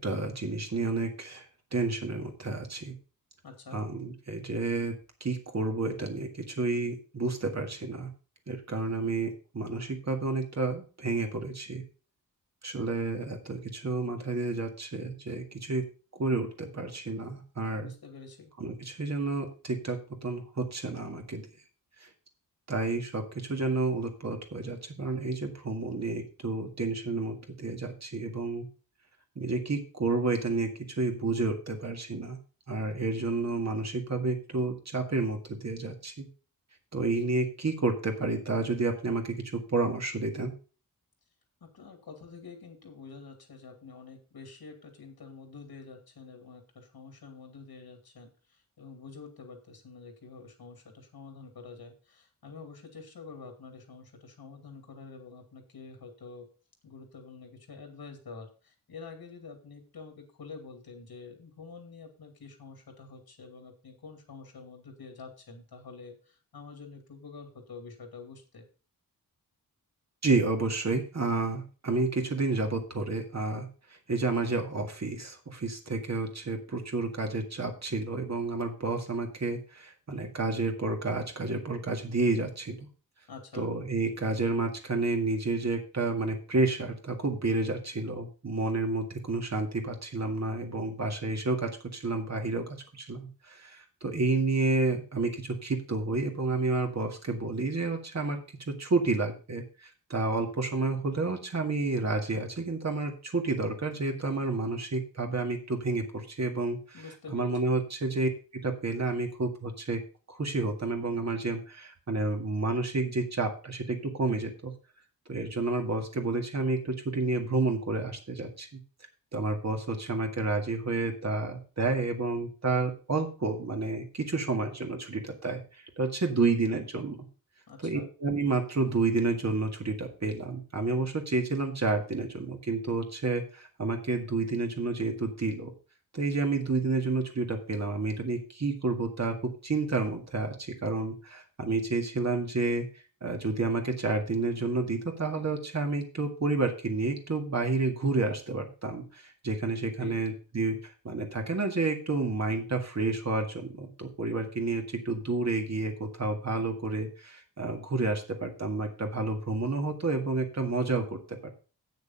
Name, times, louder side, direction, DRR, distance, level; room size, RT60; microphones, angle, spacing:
voice 1, 0.0-1.5 1.7-2.9 3.7-4.9 5.2-8.1 8.5-11.8 12.6-15.8 16.1-17.9 18.6-21.4 22.0-22.1 22.7-28.7 29.4-32.4 32.7-36.3 36.9-40.5 70.2-73.7 74.1-82.9 83.5-107.0 107.3-110.0 110.3-114.7 115.3-118.7 119.3-127.2 127.8-135.7 136.1-139.4 139.6-140.6 140.8-142.9 143.2-161.5, right 3 dB, 45° right, 4 dB, 2.0 m, -30 dB
voice 2, 3.4-3.9 17.8-18.5 41.6-56.5 56.8-68.7 83.3-83.7 106.9-107.5 127.7-128.1 150.0-150.2, left 4 dB, 85° left, 4 dB, 2.5 m, -47 dB
8.6 x 6.7 x 5.7 m, 0.36 s
wide cardioid pair, 130°, 36 cm